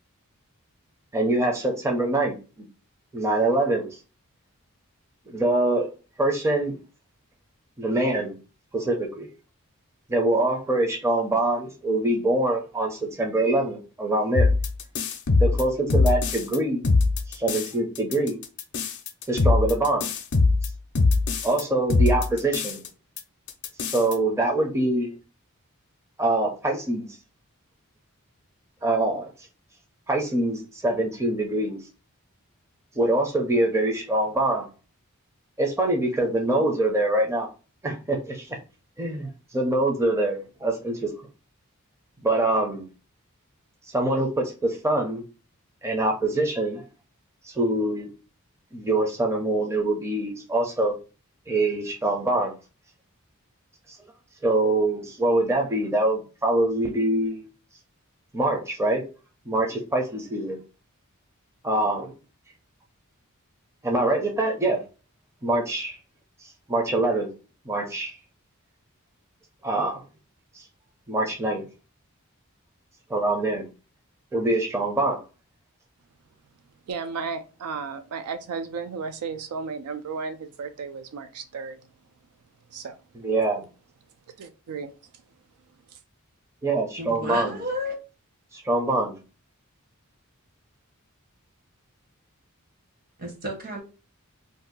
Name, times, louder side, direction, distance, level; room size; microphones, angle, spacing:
voice 1, 1.1-2.4 3.1-4.0 5.3-5.9 6.2-6.8 7.8-8.3 8.7-9.3 10.1-14.5 15.4-16.8 17.3-18.4 19.3-20.1 21.4-22.8 23.8-25.1 26.2-27.2 28.8-29.3 30.1-31.8 33.0-34.7 35.6-37.5 37.8-38.6 39.0-41.1 42.2-42.8 43.9-45.2 45.8-46.8 47.4-48.1 48.7-51.0 51.5-52.5 53.9-54.0 54.4-57.4 58.3-59.0 59.5-60.6 61.6-62.1 63.8-64.8 65.4-66.0 66.4-67.3 67.7-68.1 69.6-70.0 70.5-70.6 71.1-71.6 73.1-73.6 74.3-75.2 83.1-83.6 86.6-87.6 88.5-89.2, right 2 dB, 10° right, 0.5 m, -24 dB
sound 1, 14.3-16.6 16.8-17.7 17.9-21.6 21.9-22.9 23.2-23.3 23.5-24.1, left 3 dB, 50° left, 0.5 m, -22 dB
voice 2, 76.9-81.8 82.7-83.0 84.4-84.9, right 5 dB, 85° right, 0.4 m, -34 dB
voice 3, 87.0-88.0 93.2-93.8, equal, 40° right, 0.9 m, -32 dB
2.6 x 2.2 x 3.8 m
head